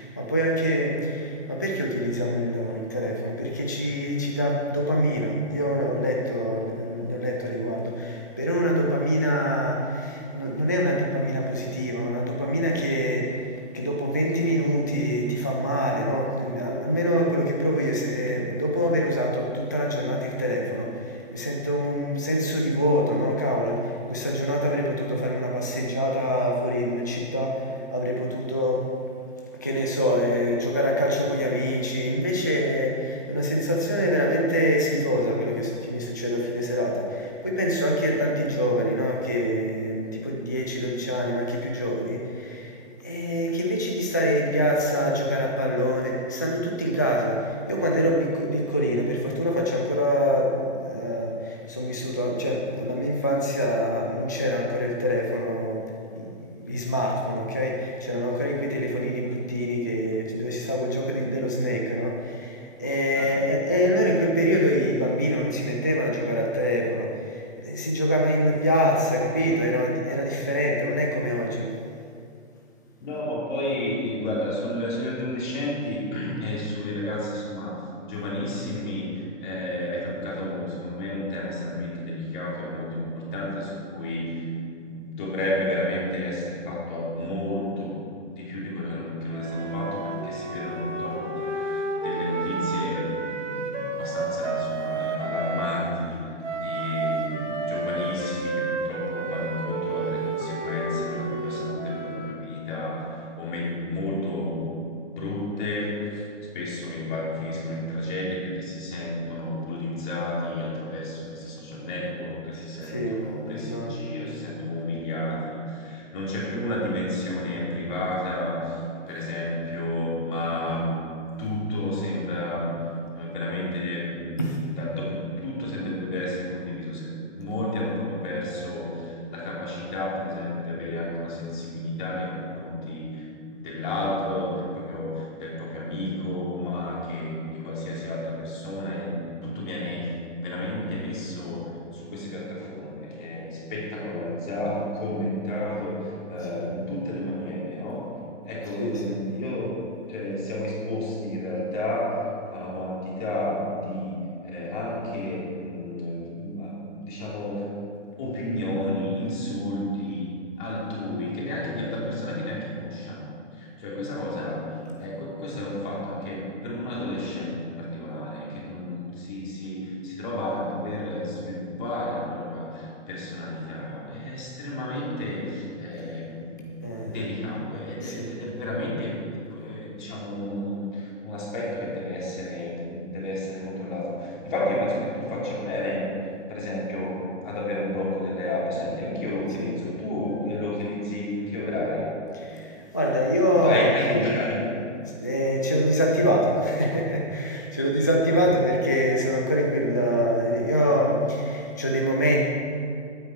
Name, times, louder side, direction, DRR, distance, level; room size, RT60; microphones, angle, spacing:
voice 1, 0.0-28.9 29.5-71.8 112.8-114.0 124.4-124.6 146.4-146.7 148.8-149.2 176.8-177.2 178.0-178.3 189.6-189.7 192.4-194.2 195.1-202.4, equal, 15° left, -1 dB, 0.3 m, -25 dB
voice 2, 63.1-63.4 73.0-88.0 88.3-104.7 105.1-106.3 106.5-118.8 119.1-121.1 121.4-122.7 123.1-148.1 148.4-149.7 150.1-154.2 154.4-157.7 158.2-160.2 160.6-176.7 177.1-186.1 186.5-192.1 193.6-194.6 198.3-198.5, left 1 dB, 40° left, -4 dB, 3.3 m, -31 dB
Wind instrument woodwind instrument, 89.3-95.7 96.4-102.5, right 3 dB, 70° right, 2.3 m, -31 dB
12.5 x 9.3 x 4.6 m, 2.5 s
hypercardioid pair, 140°, 37 cm